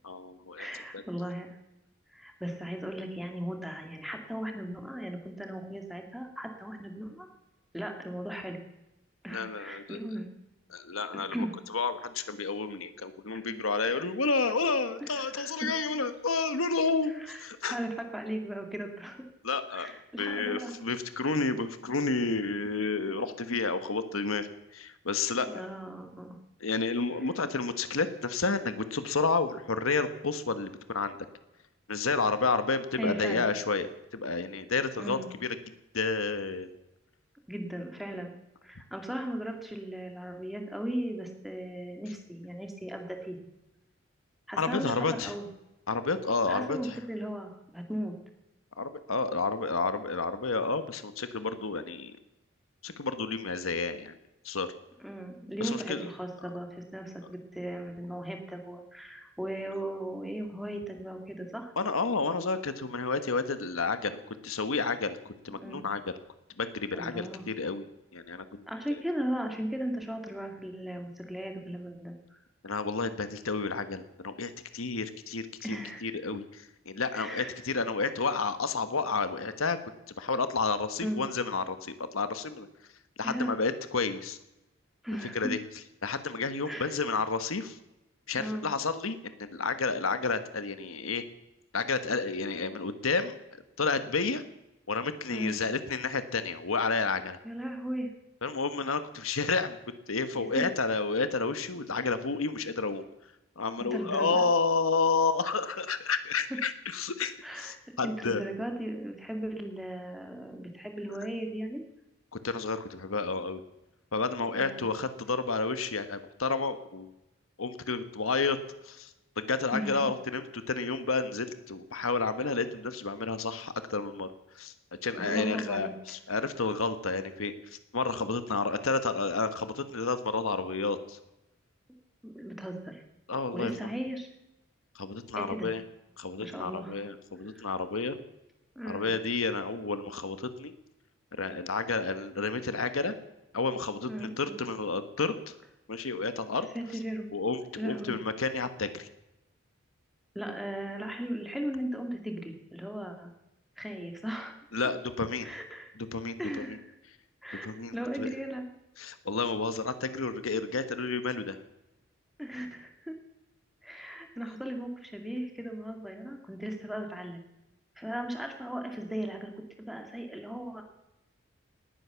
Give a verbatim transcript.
آه، وقعتِ بجد؟ والله بس عايزة أقول لك يعني متعة، يعني حتى وإحنا بنقع، يعني كنت أنا وأخويا ساعتها حتى وإحنا بنقع، لأ الموضوع حلو. لا لا لا، المهم لا، أنا لما كنت بقع محدش كان بيقومني، كانوا كلهم بيجروا عليا يقولوا ولا ولا انت انت وصلك جاي ولا آه، لا لا. هنضحكوا عليك بقى وكده. لا، الحمد لله. بيف- بيفتكروني بيفتكروني رحت فيها او خبطت دماغي. بس لا، آه آه. يعني الم- متعة الموتوسيكلات نفسها انك بتسوق بسرعة والحرية القصوى اللي بتكون عندك، مش زي العربية. عربية بتبقى هي ضيقة فعلا. شوية، بتبقى يعني دايرة الغلط امم. كبيرة جدا. جدا فعلا. أنا بصراحة ما جربتش ال- العربيات قوي، بس آه، نفسي يعني نفسي أبدأ فيها. حاساها عربيات مش عربيات خطر قوي. عربيات اه حاسة عربيات الموتوسيكل اللي هو هتموت. عربية اه العربية العربية العربية اه بس الموتوسيكل برضو يعني، الموتوسيكل برضو ليه مزايا يعني صار. امم. ليه بس متعته مشكلة، الخاصة بقى، تحس نفسك بت... من موهبتك و... و... و- وإيه وهوايتك بقى وكده، صح؟ وانا اه وانا صغير كانت من هواياتي هواية العجل، كنت سويق عجل، كنت مجنون امم. عجل، كنت بجري بالعجل الله. كتير قوي يعني. انا كنت عشان كده بقى عشان كده انت شاطر بقى في الموتوسيكلات والكلام ده. انا والله اتبهدلت قوي بالعجل، انا وقعت كتير كتير كتير كتير قوي يعني. لا انا وقعت كتير، انا وقعت وقعه اصعب وقعه وقعتها، كنت بحاول اطلع على الرصيف امم. وانزل من على الرصيف، اطلع على الرصيف لحد ما بقيت كويس في الفكره دي. لحد ما جه يوم بنزل من على الرصيف، مش عارف ايه اللي اه. حصل لي، ان العجله العجله اتقل- يعني ايه، العجله اتقل- يعني من قدام طلعت بيا ورمتني، امم. زقلتني الناحيه التانيه ووقع عليا العجله. يا لهوي. المهم ان انا كنت في الشارع وكنت ايه، فوقعت على وقعت على وشي والعجله فوقي ومش قادر اقوم، عمال انت اقول الدرجة اه. انت حد الدرجات دي بتحب ال... بتحب الهواية دي يعني؟ كنت انا صغير كنت بحبها اه قوي. فبعد ما وقعت امم. واخدت ضربه على وشي يعني محترمه، وقمت كده كنت بعيط، رجعت العجله ورحت نمت. وتاني يوم بقى نزلت وبحاول اعملها، لقيت نفسي بعملها صح اكتر من مره، عشان والله يعني برافو خ- عليك. عرفت الغلطه يعني فين. مره خبطتني عر... تلات انا خبطتني ثلاث مرات عربيات. بتهزر. اه والله ولسه ف... عايش؟ خبطتني ايه ده؟ عربيه ما خبطتني شاء الله. عربيه خبطتني عربيه. العربيه امم. دي انا اول ما خبطتني، ر- العجله رميت العجله، اول ما خبطتني امم. طرت من ال- طرت ماشي، وقعت على يا الارض، ساتر يا رب. وقمت يا وقمت من لهوي. مكاني قعدت اجري. لا آه لا، حلو الحلو ان انت قمت تجري، اللي هو خايف صح. لا، دوبامين دوبامين دوبامين دوبامين لو كنت ب... اجري يلا. والله ما بهزر، قعدت اجري ورجعت قالوا لي ماله ده. انا حصل لي موقف شبيه كده وانا صغيره، كنت لسه بقى بتعلم، فمش عارفه اوقف ازاي العجله، كنت بقى سايقه اللي هو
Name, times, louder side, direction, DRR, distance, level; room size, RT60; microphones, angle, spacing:
voice 1, 0.0-0.7 0.9-1.0 9.3-10.0 10.7-17.8 19.4-25.5 26.6-31.2 31.9-35.5 35.9-36.7 44.6-45.3 45.9-47.0 48.8-52.1 52.8-54.1 54.4-54.7 55.6-56.1 61.8-66.0 66.6-69.0 72.6-82.7 83.2-84.4 85.3-85.6 86.0-87.8 88.3-91.2 91.7-93.4 93.8-94.4 94.9-97.4 98.4-103.0 103.6-108.4 112.4-113.6 114.1-117.1 117.6-118.6 118.8-124.3 124.5-124.7 125.0-131.2 133.3-133.7 134.9-135.8 136.2-138.2 138.8-140.7 141.4-143.1 143.5-145.5 145.9-146.7 147.3-149.1 154.7-155.5 155.9-156.8 157.6-158.3 159.0-161.6, left 4 dB, 85° left, 11 dB, 1.3 m, -31 dB
voice 2, 0.6-1.5 2.1-7.3 7.7-8.6 9.2-10.3 11.3-11.5 15.0-16.1 17.3-17.4 17.7-19.2 19.7-20.8 25.5-26.4 33.0-33.5 35.0-35.3 37.5-38.3 38.6-43.5 44.5-45.5 46.5-48.2 55.0-61.7 65.6-65.8 66.9-67.5 68.7-72.4 75.6-76.1 77.1-77.5 81.0-81.2 83.2-83.5 85.0-85.5 86.7-86.9 88.4-88.7 95.3-95.6 97.4-98.1 100.3-100.6 103.9-104.5 107.4-107.8 108.0-111.8 114.6-114.8 119.7-120.1 125.2-125.9 128.5-128.6 132.2-133.0 133.5-134.3 135.3-135.7 136.4-137.0 137.5-137.7 138.8-139.1 144.1-144.6 146.7-147.3 147.8-148.1 150.4-153.3 153.8-154.6 155.4-155.9 156.4-156.8 157.4-158.6 162.4-163.1 163.8-167.4 168.0-169.5 169.9-170.8, right 1 dB, ahead, 3 dB, 2.2 m, -37 dB
19.5 x 9.7 x 7.0 m, 0.93 s
head